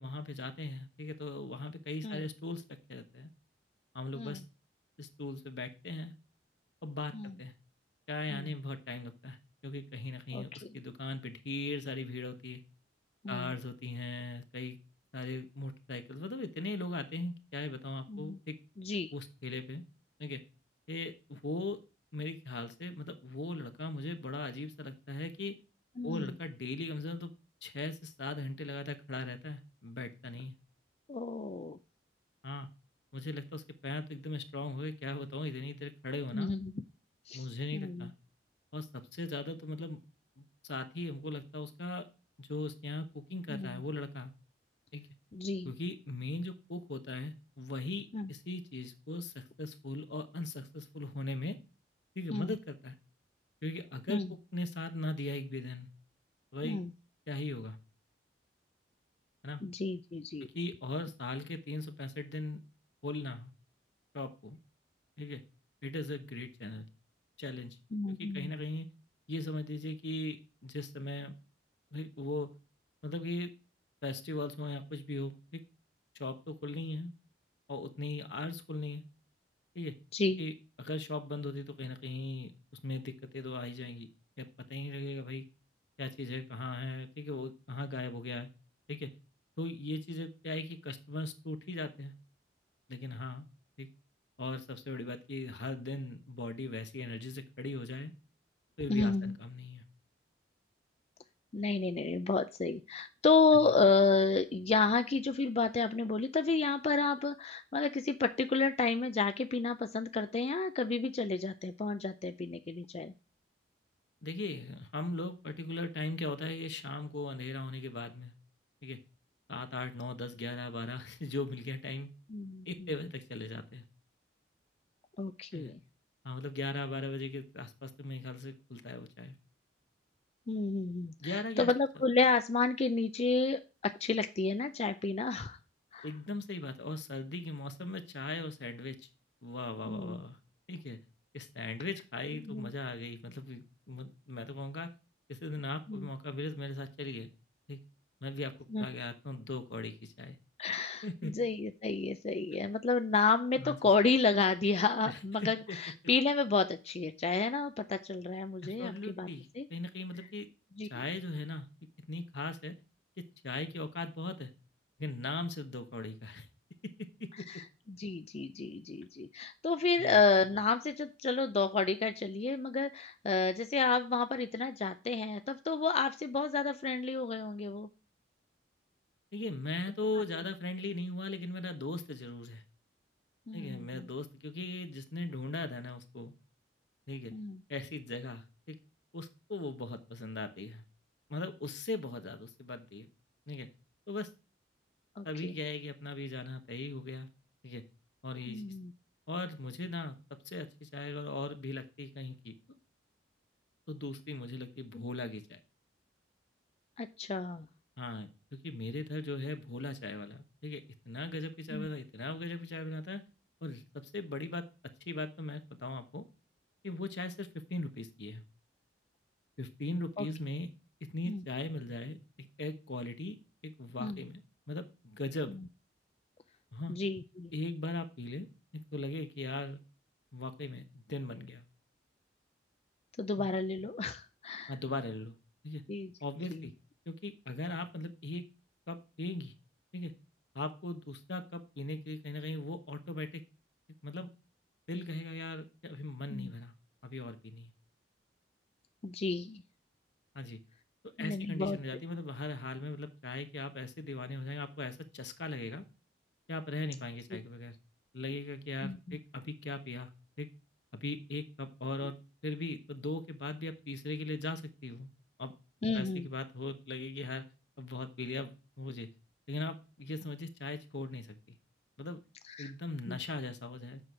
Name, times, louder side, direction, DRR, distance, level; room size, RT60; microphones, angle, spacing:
voice 1, 0.0-2.6 2.9-3.3 3.9-4.4 5.0-6.1 6.8-7.5 8.1-9.4 9.6-12.6 13.3-14.8 15.1-18.5 19.1-19.8 20.2-20.4 20.9-21.8 22.1-25.6 26.0-27.3 27.6-30.5 32.4-32.7 33.1-36.6 37.3-38.1 38.7-40.0 40.4-42.1 42.4-44.3 44.9-45.1 45.6-51.6 52.1-52.9 53.6-55.9 56.5-56.8 57.3-57.8 59.4-59.6 60.5-62.6 63.0-63.5 64.1-64.6 65.2-65.4 65.8-66.9 67.4-67.8 68.2-68.9 69.3-71.3 71.9-72.5 73.0-73.5 74.0-75.6 76.2-77.1 77.7-79.0 79.7-80.0 80.4-80.5 80.8-84.1 84.4-85.4 86.0-88.5 88.9-89.1 89.6-92.1 92.9-93.4 93.8-93.9 94.4-98.1 98.8-99.8 103.6-103.7 114.2-118.3 118.8-119.0 119.5-122.1 122.7-123.8 125.5-125.7 126.2-129.3 131.2-131.7 136.0-139.1 139.4-140.4 140.7-141.0 141.3-144.9 145.3-147.3 147.7-147.8 148.2-150.4 151.0-151.3 153.6-153.8 155.0-155.8 158.6-160.5 160.9-161.7 162.0-162.7 163.2-164.5 165.0-166.5 167.2-167.3 170.0-170.2 179.3-182.6 183.5-186.3 187.1-187.3 187.7-188.8 189.1-190.8 191.3-193.1 193.5-193.7 194.1-194.3 195.2-197.3 197.6-197.8 198.2-198.6 199.3-202.5 203.9-205.6 208.0-213.2 213.6-214.6 215.1-216.2 216.8-218.4 219.6-220.7 221.1-223.4 223.6-224.4 224.7-225.5 226.7-227.0 227.5-228.5 228.7-229.8 230.3-231.7 233.4-233.5 234.7-235.4 235.6-235.8 236.2-236.7 237.1-238.4 238.9-239.5 239.9-240.1 240.5-243.4 244.0-244.3 244.9-246.7 247.0-247.7 250.3-250.6 251.0-255.8 256.5-257.8 258.1-260.1 260.4-260.5 260.9-262.2 262.4-265.1 265.4-265.5 265.9-267.4 267.8-269.1 269.5-271.6 272.0-272.2 272.6-274.0, left 2 dB, 75° left, 9 dB, 1.1 m, -39 dB
voice 2, 18.8-19.1 26.0-26.3 31.1-31.8 36.3-36.7 37.3-37.5 37.7-38.1 43.5-43.8 45.3-45.7 48.1-48.3 52.3-52.6 54.1-54.3 56.6-56.9 59.6-60.5 67.9-68.5 80.1-80.4 98.9-99.4 101.5-113.1 122.3-122.7 125.2-125.8 130.5-135.6 135.9-136.1 139.8-140.2 142.5-142.7 145.9-146.1 148.7-148.9 150.6-158.9 159.2-159.3 159.6-159.7 160.8-160.9 167.4-177.9 183.5-184.1 187.3-187.6 195.2-195.5 198.5-198.9 204.9-205.0 207.0-207.7 211.7-211.9 220.2-220.3 221.3-221.4 224.0-224.2 226.9-227.5 233.2-234.7 235.9-236.1 246.3-246.5 249.0-249.6 251.2-251.8 258.8-259.2 265.8-266.3 272.5-272.7 273.1-273.2, left 4 dB, 35° left, 10 dB, 0.4 m, -31 dB
7.7 x 6.1 x 4.8 m, 0.30 s
head